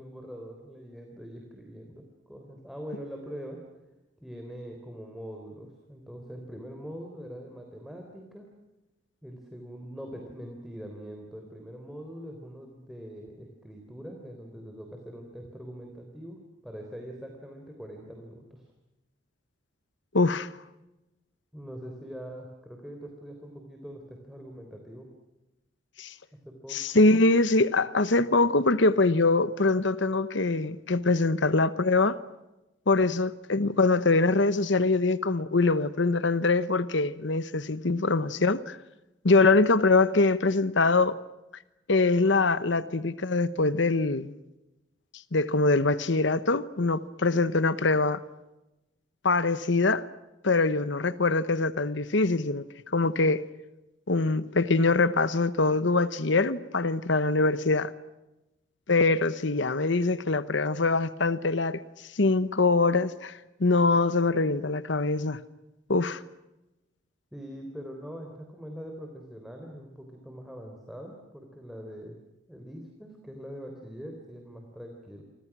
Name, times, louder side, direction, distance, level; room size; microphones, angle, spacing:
voice 1, 0.0-3.6 4.2-8.5 9.2-18.7 21.5-25.1 26.4-26.8 67.3-72.2 72.5-75.2, equal, ahead, 3.7 m, -43 dB
voice 2, 20.1-20.5 26.0-26.1 26.7-32.2 32.9-38.8 39.2-41.2 41.9-44.3 45.3-48.2 49.2-50.0 50.4-52.6 52.9-53.4 54.1-57.9 58.9-61.8 62.1-63.3 63.6-65.4 65.9-66.2, left 3 dB, 65° left, 1.0 m, -23 dB
29.5 x 25.5 x 6.1 m
head